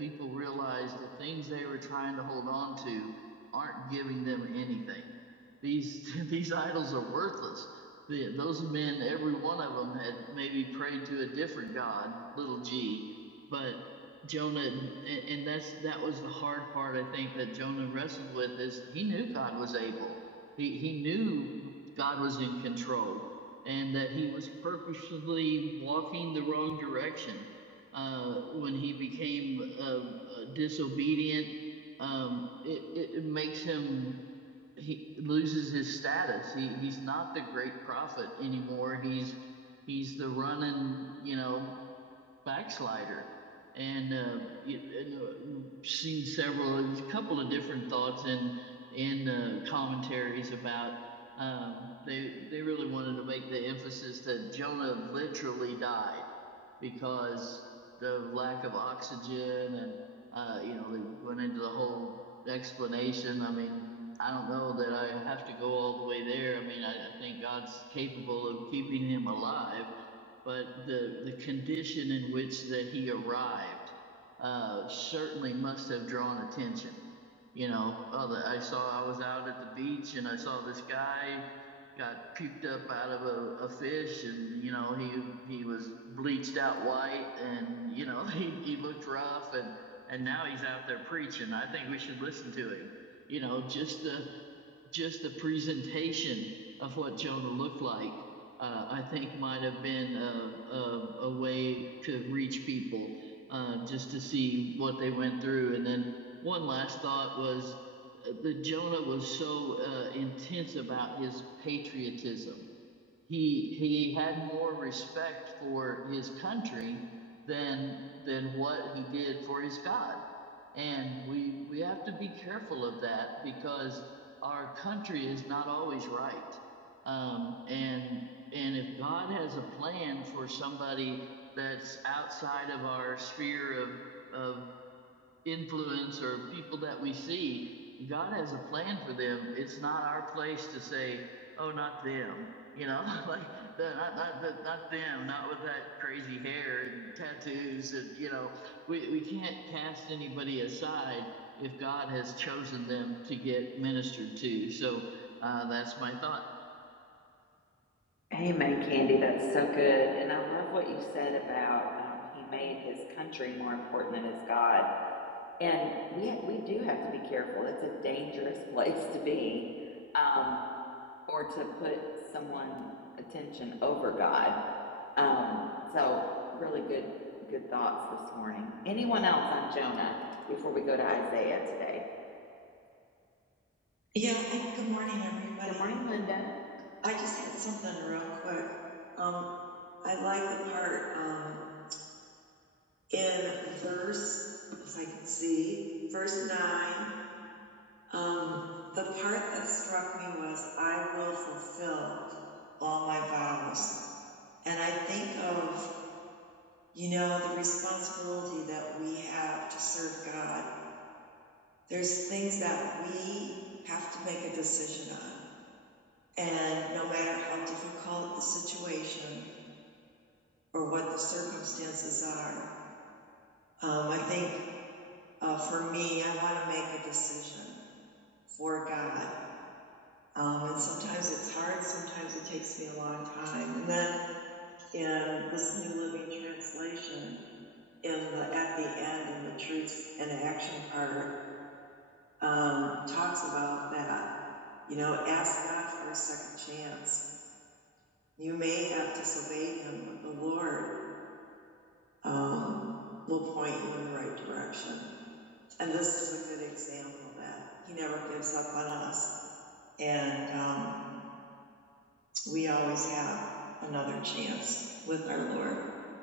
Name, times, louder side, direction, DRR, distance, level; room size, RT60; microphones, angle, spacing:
voice 1, 0.0-3.1 3.5-5.1 5.6-7.7 8.1-13.0 13.5-13.8 14.2-20.2 20.6-23.2 23.6-27.5 27.9-31.5 32.0-34.2 34.8-39.3 39.9-41.7 42.5-43.3 43.7-50.9 51.4-56.2 56.8-57.6 58.0-60.0 60.3-62.2 62.4-63.8 64.2-70.1 70.5-73.8 74.4-77.0 77.5-81.4 82.0-89.7 90.1-92.9 93.3-94.3 94.9-96.5 96.8-98.1 98.6-106.1 106.4-107.8 108.1-112.7 113.3-117.0 117.5-120.2 120.7-124.0 124.4-126.5 127.0-128.2 128.5-131.2 131.6-134.0 134.3-134.6 135.5-137.6 138.0-141.2 141.6-142.5 142.8-151.3 151.6-156.4, right 4 dB, 75° right, 7 dB, 0.5 m, -35 dB
voice 2, 158.3-164.9 165.6-169.6 170.1-170.6 171.3-172.0 172.3-172.9 173.3-174.6 175.2-175.6 175.9-176.2 176.5-177.1 177.5-180.2 180.5-182.0 185.6-186.5, left 2 dB, 50° left, 4 dB, 0.8 m, -31 dB
voice 3, 184.1-185.8 187.0-188.6 189.1-189.5 190.0-191.6 193.1-194.4 194.8-195.8 196.1-197.1 198.1-198.6 198.9-202.2 202.8-203.9 204.6-205.9 206.9-210.7 211.9-213.5 213.8-215.4 216.4-219.5 220.7-222.7 223.8-224.6 225.4-227.8 228.6-229.3 230.3-234.1 234.9-237.4 238.0-241.3 242.4-244.3 244.9-247.2 248.4-250.9 252.2-252.8 253.3-255.1 255.8-259.3 260.0-260.9 262.4-263.4 263.8-264.8 265.0-265.8, right 2 dB, 50° right, -1 dB, 1.6 m, -34 dB
14.0 x 4.9 x 6.5 m, 2.6 s
head